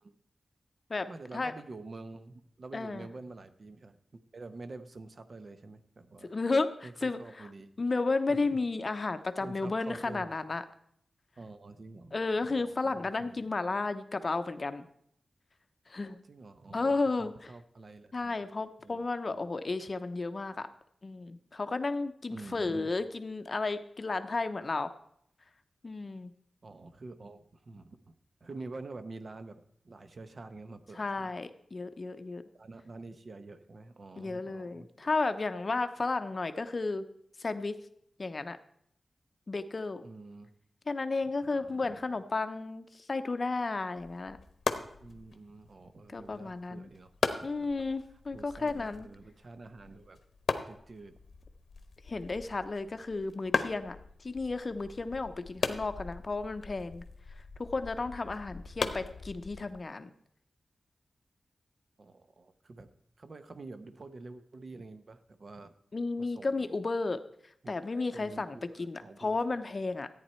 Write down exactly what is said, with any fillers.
แบบไม่แต่เราถ้าก็ไปอยู่เมืองเราไปเออยู่เมลเบิร์นอมาหลายปีไม่ใช่เหรอไม่ได้ไม่ได้ซึมซับอะไรเลยใช่ไหมแบบว่าไม่ค่อยซึ่งชอบอยู่ดีเมลเบิร์นไม่ได้มีอาหารประจำเมลซึมซับ เบิร์นขนาด culture นั้นอะอ๋อจริงเหรอเออก็คือฝรั่งก็นั่งกินหม่าล่ากับเราเหมือนกันจริงเหรออ๋อเคือเขาออชอบอะไรแหละใช่เพราะเพราะมันแบบโอ้โหเอเชียมันเยอะมากอ่ะอืมเขาก็นั่งกินอืเฝอมกินอะไรกินร้านไทยเหมือนเราอืมอ๋อคืออ๋ออืมคือมีว่าเนอะแบบมีร้านแบบหลายเชื้อชาติเงี้ยมาเปิดใช่ใช่ไหมเยอะเยอะเยอะร้านร้านเอเชียเยอะใช่ไหมอ๋อเยอะเลยถ้าแบบอย่างว่าฝรั่งหน่อยก็คือแซนด์วิชอย่างนั้นอะเบเกิลอืมแค่นั้นเองก็คือเหมือนขนมปังไส้ทูน่าอย่างนั้นอะอืมอืมอ๋อเออก็ดูน่าประมาณนั้นเบื่อดีเนาะอืมมันดูก็เศร้าแบบแค่นั้นเออรสชาติอาหารดูแบบจืดเห็นได้ชัดเลยก็คือมื้อเที่ยงอะที่นี่ก็คือมื้อเที่ยงไม่ออกไปกินข้างนอกกันนะเพราะว่ามันแพงทุกคนจะต้องทำอาหารเที่ยงไปกินที่ทำงานๆอ๋อคือแบบเขาไม่เขามีแบบพวกเดลิเวอรี่อะไรอย่างงี้ปะแบบว่ามีมาส่งมีก็มีอูเบอร์แต่ไม่มีใครอืมสั่งไปกินอะเพราะว่ามันแพงอะ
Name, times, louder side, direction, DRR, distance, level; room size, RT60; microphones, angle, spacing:
voice 1, 1.1-6.3 6.8-7.7 8.3-8.6 9.4-10.3 11.4-13.4 16.0-18.4 18.8-19.4 22.3-22.9 26.6-28.1 28.4-31.3 32.5-35.1 40.0-40.5 41.5-41.9 45.0-47.8 48.3-50.2 50.7-51.2 52.8-53.0 59.1-59.2 62.0-62.9 63.2-65.7 66.2-66.7 67.6-69.4, right 3 dB, 45° right, 10 dB, 0.9 m, -48 dB
voice 2, 2.7-3.1 6.2-7.5 7.8-10.6 12.1-14.9 15.9-16.2 16.7-17.3 18.1-20.7 21.0-24.9 25.8-26.3 31.0-32.4 34.2-37.1 37.4-37.7 38.2-38.6 39.5-40.0 40.9-44.4 46.1-46.9 47.4-49.1 52.1-54.0 54.2-57.0 57.6-60.1 65.9-67.2 67.7-70.1, left 3 dB, 40° left, 10 dB, 0.7 m, -33 dB
sound 1, 44.0-59.8, left 5 dB, 75° left, 0.9 m, -39 dB
14.0 x 9.2 x 4.4 m, 0.69 s
wide cardioid pair, 130°, 0 cm